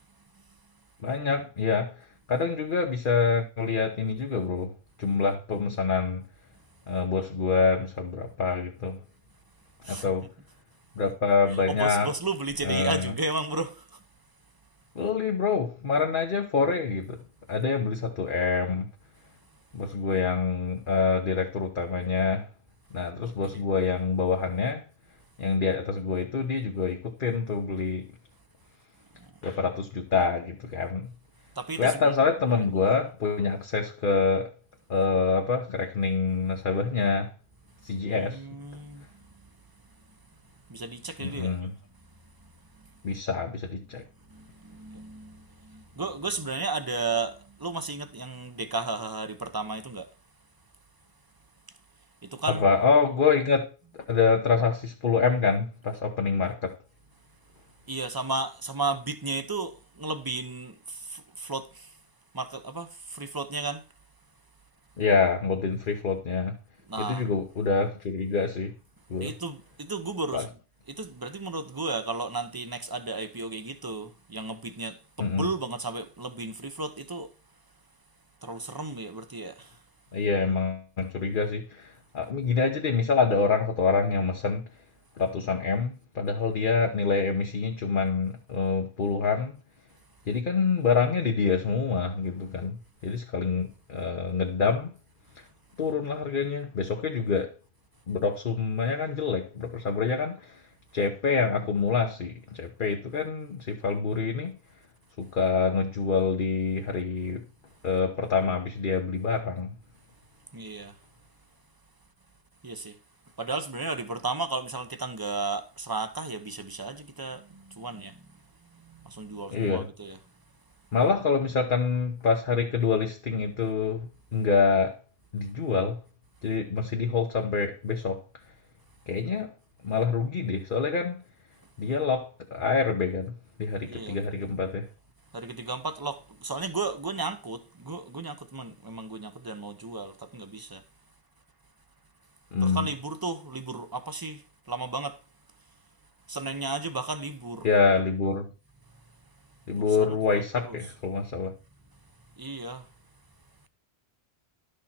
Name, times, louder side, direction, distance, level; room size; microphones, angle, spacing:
voice 1, 1.0-1.9 2.3-4.7 5.0-6.2 6.9-9.0 9.9-10.3 11.0-12.1 12.6-13.1 14.9-17.2 17.5-18.8 19.7-22.5 22.9-24.8 25.4-28.1 29.4-31.1 31.8-34.5 34.9-37.3 37.8-38.4 41.2-41.7 43.0-44.0 52.5-53.7 53.9-56.8 65.0-66.6 67.0-68.7 69.1-69.3 70.3-70.5 75.2-75.5 80.1-84.6 85.2-89.5 90.3-92.8 93.0-94.9 95.4-95.5 95.8-97.5 98.1-100.6 100.9-104.5 105.2-107.4 107.8-109.7 119.5-119.9 120.9-125.0 125.3-126.0 126.4-128.2 129.1-129.5 129.8-131.2 131.8-133.3 133.6-134.9 142.5-142.9 147.6-148.5 149.7-151.5, left 5 dB, 50° left, 1.1 m, -26 dB
voice 2, 11.5-14.0 23.2-23.6 29.2-29.3 31.5-32.1 32.5-32.6 38.0-39.4 40.7-41.6 42.4-42.9 44.3-50.1 52.2-52.7 57.9-61.9 62.3-63.8 66.9-67.3 69.2-70.5 70.9-77.3 78.4-79.8 110.5-111.0 112.6-113.0 113.4-118.2 118.6-120.2 133.9-134.2 135.3-140.8 142.6-145.2 146.3-147.7 149.8-150.2 150.6-150.8 152.4-152.9, right 3 dB, 20° right, 0.9 m, -34 dB
12.0 x 6.6 x 4.4 m
omnidirectional pair, 1.2 m